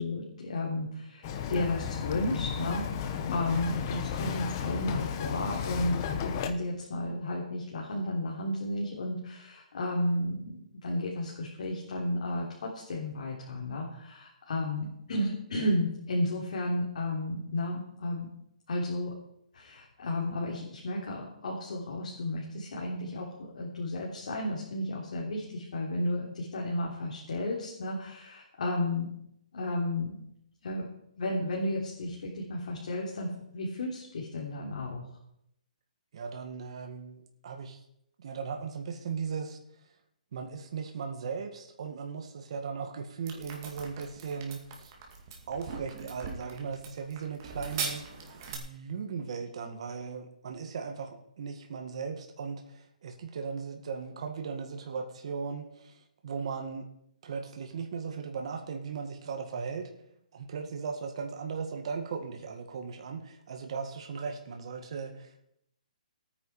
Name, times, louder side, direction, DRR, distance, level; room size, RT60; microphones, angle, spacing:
voice 1, 0.0-2.9 3.3-18.3 18.7-19.1 19.5-29.1 29.5-30.1 30.6-30.9 31.2-35.0, left 1 dB, 55° left, -2 dB, 3.5 m, -33 dB
Bird vocalization bird call bird song, 1.2-6.5, left 8 dB, 25° left, 1.1 m, -34 dB
voice 2, 36.1-37.8 38.2-39.6 40.3-44.9 45.5-48.2 48.5-56.8 57.2-59.9 60.3-65.5, right 5 dB, 45° right, 3 dB, 1.9 m, -37 dB
sound 1, 43.3-48.6, right 5 dB, 25° right, 2.3 m, -40 dB
17.0 x 9.6 x 5.0 m, 0.76 s
hypercardioid pair, 170°, 4 cm